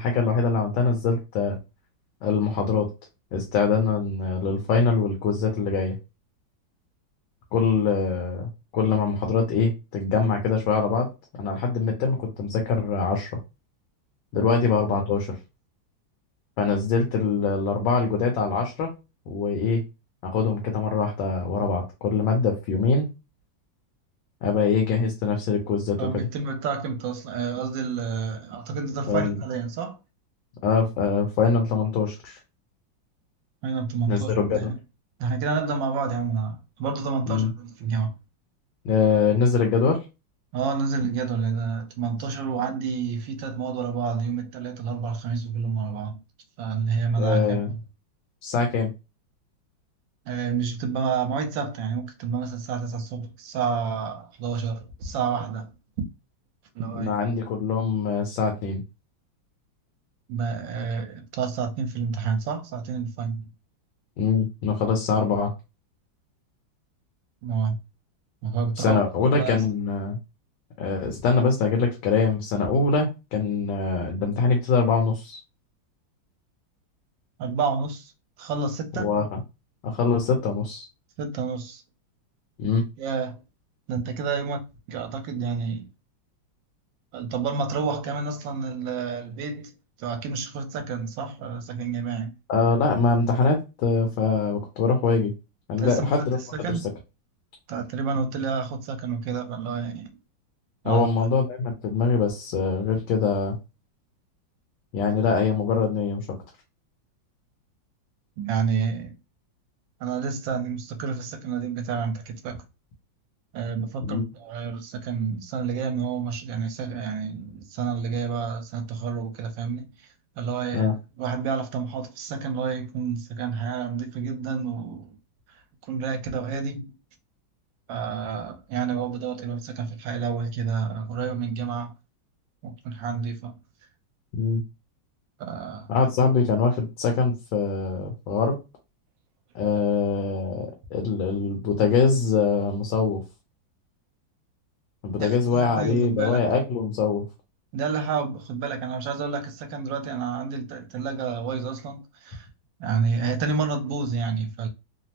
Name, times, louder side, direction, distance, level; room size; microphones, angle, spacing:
voice 1, 0.0-1.6 2.2-2.9 3.3-6.0 7.5-11.1 11.4-13.3 14.3-15.4 16.6-18.9 19.3-19.8 20.2-23.1 24.4-26.1 29.1-29.4 30.6-32.4 34.1-34.7 37.3-37.5 38.8-40.0 47.2-47.7 48.4-48.9 56.9-58.8 64.2-65.5 68.8-70.2 70.8-75.4 79.0-79.4 79.8-80.8 82.6-82.8 92.5-95.3 95.7-96.4 96.7-96.8 100.8-103.6 104.9-106.4 114.0-114.2 120.7-120.9 134.4-134.6 135.9-138.6 139.5-143.2 145.0-147.2, left 5 dB, 80° left, 1.4 m, -23 dB
voice 2, 26.0-30.0 33.6-34.8 35.2-38.1 40.5-46.2 46.6-47.8 50.3-55.7 56.0-56.1 56.7-57.1 60.3-63.5 67.4-67.8 68.4-69.6 77.4-78.1 78.4-79.1 81.2-81.8 83.0-83.4 83.9-85.9 87.1-89.7 90.0-92.3 95.8-96.3 96.5-96.8 97.7-100.2 100.8-101.1 108.4-109.1 110.0-112.6 113.5-120.1 120.4-125.2 125.9-126.8 127.9-131.9 132.6-133.5 135.4-135.9 145.2-146.4 147.7-152.5 152.8-154.7, right 5 dB, 75° right, 1.3 m, -29 dB
3.3 x 2.0 x 2.8 m
omnidirectional pair, 2.1 m